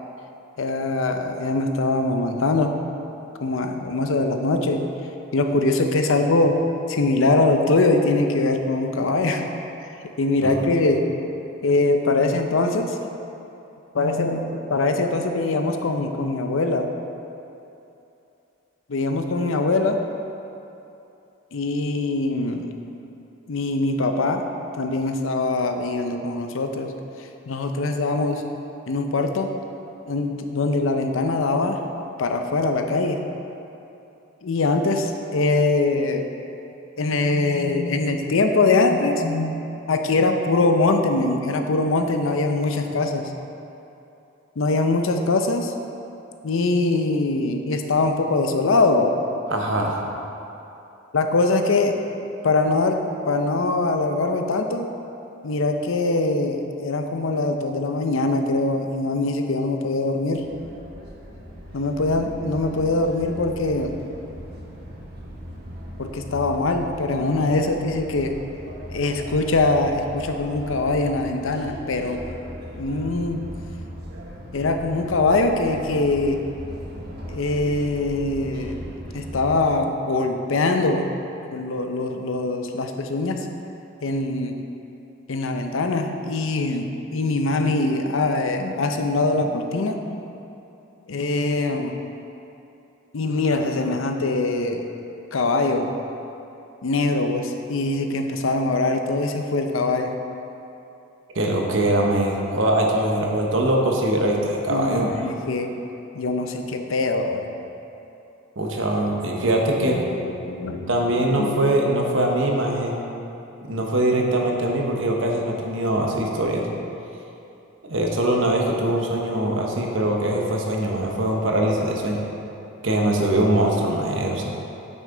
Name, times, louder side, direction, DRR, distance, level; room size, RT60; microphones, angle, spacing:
voice 1, 0.6-2.8 3.4-4.8 5.3-6.6 6.9-9.4 9.8-9.9 10.2-11.1 11.6-13.0 13.9-16.9 18.9-20.0 21.5-22.7 23.5-24.5 24.7-26.9 27.5-28.4 28.9-29.6 30.1-33.2 34.4-36.3 37.0-39.6 39.9-43.3 44.6-45.7 46.4-49.2 51.1-52.0 52.4-54.9 55.4-60.4 61.7-64.0 66.0-68.4 68.9-72.2 72.8-73.5 74.5-76.4 77.3-78.8 79.1-81.1 81.4-83.5 84.0-84.6 85.3-90.2 91.1-91.9 93.1-94.9 95.3-95.9 96.8-100.2 104.7-105.7 106.1-107.5 109.8-110.9 111.4-111.7, left 2 dB, 80° left, 5 dB, 0.6 m, -22 dB
voice 2, 49.5-50.0 101.3-105.1 108.6-110.0 110.9-112.9 113.7-116.7 117.8-122.2 122.8-124.4, right 1 dB, 70° right, 0 dB, 1.0 m, -22 dB
Cable car journey, 60.3-79.6, equal, 50° right, 1.2 m, -38 dB
8.9 x 6.3 x 3.8 m, 2.8 s
head